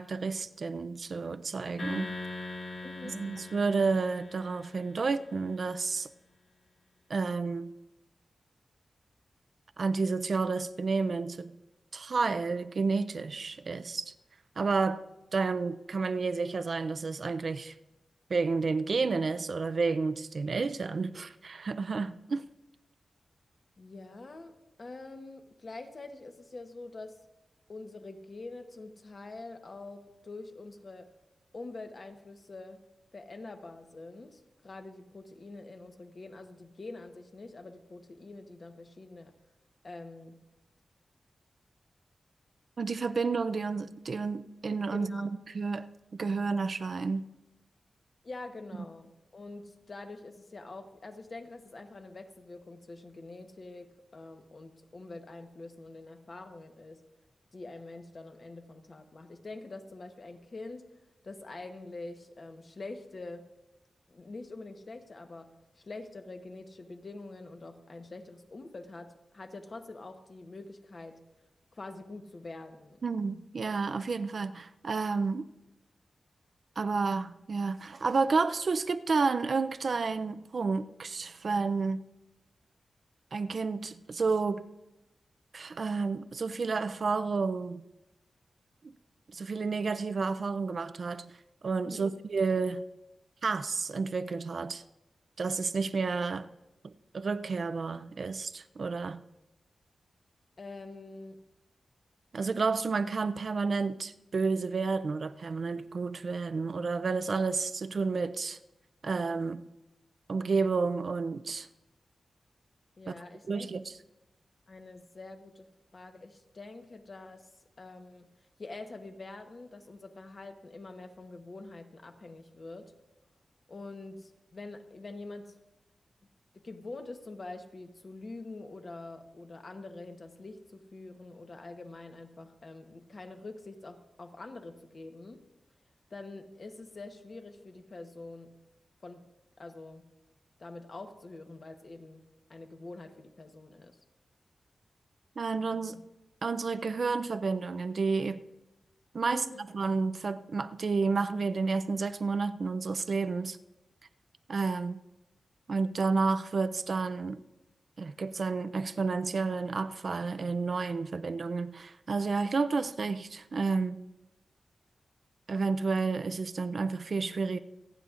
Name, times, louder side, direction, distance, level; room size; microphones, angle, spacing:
voice 1, 0.0-2.1 3.0-6.1 7.1-7.7 9.8-11.6 11.9-14.1 14.6-15.0 15.3-17.7 18.3-22.4 42.8-45.3 45.5-47.3 73.0-75.5 76.8-82.0 83.3-84.6 85.5-87.8 88.8-88.9 89.3-91.4 91.6-92.8 93.4-94.8 95.4-96.5 96.8-99.2 102.3-108.6 109.0-109.7 110.3-111.7 113.5-113.9 145.4-146.0 146.4-148.4 149.1-153.6 154.5-155.0 155.7-157.4 158.0-164.0 165.5-167.6, right 4 dB, 55° right, 0.4 m, -31 dB
sound 1, 1.8-5.3, left 2 dB, 80° left, 3.9 m, -41 dB
voice 2, 2.8-3.2 23.8-27.2 27.7-31.1 31.5-32.8 33.1-39.3 39.8-40.4 44.9-45.3 48.2-57.0 57.5-60.9 61.2-63.5 64.1-71.2 71.7-73.0 91.8-92.1 100.6-101.4 113.0-113.7 114.7-117.5 117.8-118.3 118.6-122.9 123.7-125.5 126.5-135.4 136.1-138.5 139.0-139.3 139.6-140.1 140.6-142.2 142.5-144.0 149.3-149.6, left 2 dB, 45° left, 1.1 m, -45 dB
28.0 x 9.5 x 2.5 m
wide cardioid pair, 120°, 0 cm